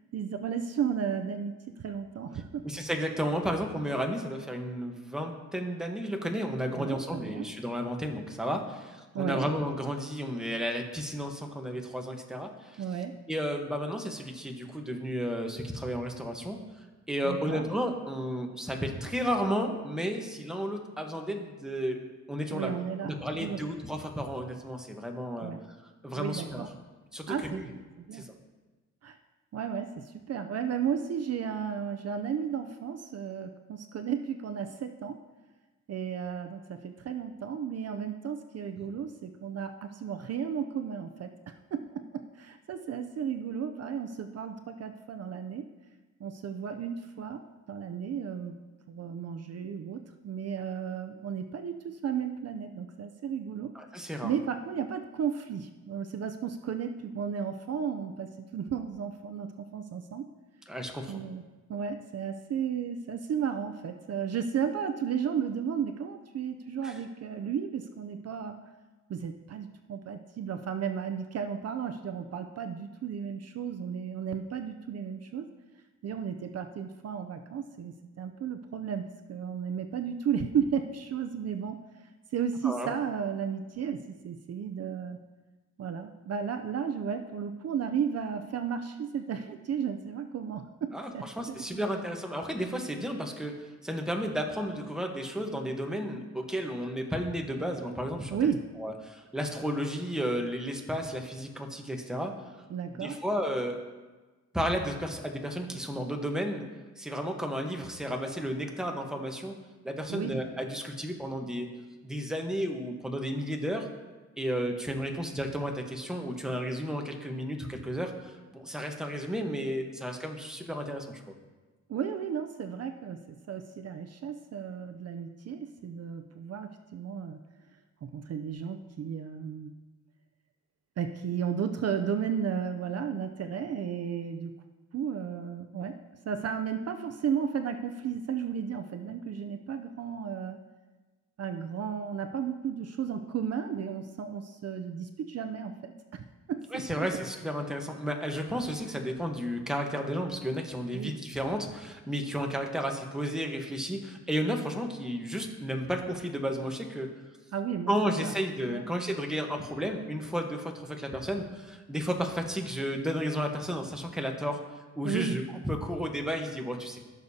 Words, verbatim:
Des relations d'a d'amitié très longtemps. Oui, c'est ça exactement. Moi, par exemple, mon meilleur ami, ça doit faire une vingtaine d'années que je le connais. On a grandi Ah, très ensemble et je bien. suis dans la vingtaine, donc ça va. On a Ouais. vraiment grandi, on est allés à la piscine ensemble quand on avait trois ans et cetera Ouais. et heu, bah, maintenant, c'est celui qui est du coup devenu, heu, celui qui travaille en restauration et heu, D'accord. honnêtement, on s'appelle très rarement, mais si l'un ou l'autre a besoin d'aide, heu, on est toujours là. On est De là. parler deux ou OK. trois fois par an, honnêtement, c'est vraiment, heu, Ouais. vraiment Oui, super d'accord. rare. Surtout Ah, que c'est lui c'est c'est bien. ça. Ouais, ouais, c'est super. Ouais, bah, moi aussi, j'ai un j'ai un ami d'enfance, heu, qu'on se connaît depuis qu'on a sept ans et heu, donc ça fait très longtemps, mais en même temps, ce qui est rigolo, c'est qu'on a absolument rien en commun, en fait. Ça, c'est assez rigolo. Pareil, on se parle trois quatre fois dans l'année. On se voit une fois dans l'année, heu, pour, heu, manger ou autre, mais heu, on n'est pas du tout sur la même planète, donc c'est assez rigolo. Ah, ça, c'est Mais rare. par contre, il y a pas de conflit. Heu, c'est parce qu'on se connaît depuis qu'on est enfant, on passait tous nos enfants notre enfance ensemble. Ah, je comprends. Mais ouais, c'est assez c'est assez marrant, en fait. Heu, je sais même pas, tous les gens me demandent: «Mais comment tu es toujours avec, heu, lui? Parce qu'on n'est pas vous êtes pas du tout compatibles», enfin même amicalement parlant, je veux dire, on parle pas du tout des mêmes choses, on est on n'aime pas du tout les mêmes choses. D'ailleurs, on était partis une fois en vacances et c'était un peu le problème parce qu'on n'aimait pas du tout les mêmes choses, mais bon, c'est aussi ça, heu, l'amitié aussi, c'est essayer de voilà. Bah, là là, je ouais, pour le coup, on arrive à faire marcher cette amitié, je ne sais pas comment. Ah, C'est franchement, assez c'est super intéressant. Mais après, des fois, c'est bien parce que ça nous permet d'apprendre, de découvrir des choses dans des domaines auxquels on met pas le nez de base. Moi, par exemple, je suis intéressé oui, par, heu, l'astrologie, heu, l'e l'espace, la physique quantique et cetera. Des d'accord. fois, heu, parler à des pers à des personnes qui sont dans d'autres domaines, c'est vraiment comme un livre, c'est ramasser le nectar d'informations. La personne, heu, Oui, a dû se cultiver pendant des des années ou pendant des milliers d'heures et heu, tu as une réponse directement à ta question ou tu as un résumé en quelques minutes ou quelques heures. Bon, ça reste un résumé, mais ça reste quand même super intéressant, je trouve. oui, oui, non, c'est vrai que c'est ça aussi la richesse, heu, de l'amitié, c'est de pouvoir effectivement, heu, rencontrer des gens qui, hem, bah, qui ont d'autres domaines, heu, voilà, d'intérêt et du coup, heu, ouais, ça ça amène pas forcément en fait un conflit, c'est ça que je voulais dire en fait, même que je n'ai pas grand, heu Un grand on n'a pas beaucoup de choses en commun, mais on s'en on se dispute jamais, en fait. Ouais, c'est vrai, c'est C'est super intéressant. Bah, je pense aussi que ça dépend du caractère des gens, parce qu'il y en a qui ont des vies oui, différentes, mais qui ont un caractère assez posé, réfléchi. Et il y en a, franchement, qui juste n'aiment pas le conflit de base. Moi, je sais que ah oui, moi quand c'est ça, j'essaye de, ouais. quand j'essaie de régler un problème, une fois, deux fois, trois fois avec la personne, des fois par fatigue, je donne raison à la personne en sachant qu'elle a tort, ou juste je Oui, coupe court au débat et je dis, bon, tu sais quoi.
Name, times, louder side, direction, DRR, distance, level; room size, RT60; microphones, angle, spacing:
voice 1, 0.1-1.5 1.8-2.7 6.7-7.5 9.1-9.5 12.8-13.2 17.2-17.6 22.5-23.6 25.4-25.6 26.1-26.7 27.3-27.7 28.0-28.2 29.0-29.2 29.5-35.2 35.9-45.7 46.2-47.4 47.7-48.5 48.9-53.7 54.2-60.3 61.1-61.4 61.7-68.5 69.1-75.5 76.0-81.8 82.3-85.2 85.8-91.9 98.3-98.6 102.7-103.2 110.1-110.4 121.9-127.4 128.0-129.7 131.0-134.6 134.9-136.0 136.3-140.6 141.4-147.1 150.9-151.1 157.5-157.9 158.2-158.3 158.7-158.8 165.0-165.4, right 7 dB, 55° right, 7 dB, 0.5 m, -34 dB
voice 2, 2.6-12.8 13.3-16.6 17.1-22.0 22.3-22.7 23.0-25.5 26.0-26.7 27.1-27.7 28.1-28.3 53.7-54.3 60.7-61.2 66.8-67.0 82.6-83.0 90.9-98.5 98.8-102.3 102.9-103.8 104.5-106.7 107.0-109.6 109.8-111.7 112.0-113.9 114.4-121.3 146.7-157.1 157.9-164.6 164.9-167.0, equal, ahead, 2 dB, 1.1 m, -33 dB
16.0 x 6.6 x 2.8 m, 1.2 s
cardioid pair, 115°, 30 cm